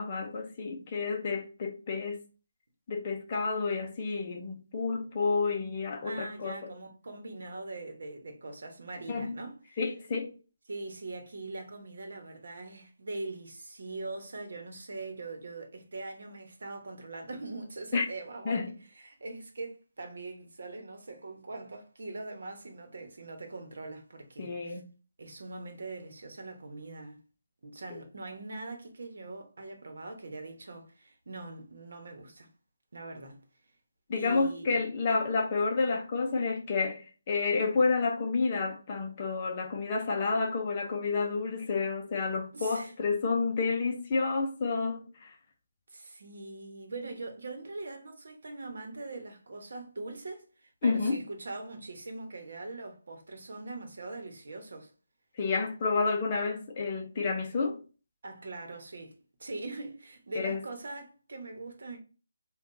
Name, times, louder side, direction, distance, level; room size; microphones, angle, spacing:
voice 1, 0.0-2.2 2.9-6.7 9.1-9.4 9.8-10.4 17.9-18.1 18.4-18.7 24.4-24.9 34.1-45.3 50.8-51.2 55.4-57.8 60.3-60.6, left 4 dB, 20° left, 0.6 m, -30 dB
voice 2, 5.8-9.6 10.7-24.8 25.2-27.2 27.6-32.5 32.9-33.4 34.1-34.8 42.5-42.9 45.9-54.9 58.2-62.0, right 2 dB, 55° right, 1.1 m, -42 dB
5.7 x 2.4 x 2.7 m
hypercardioid pair, 180°, 0 cm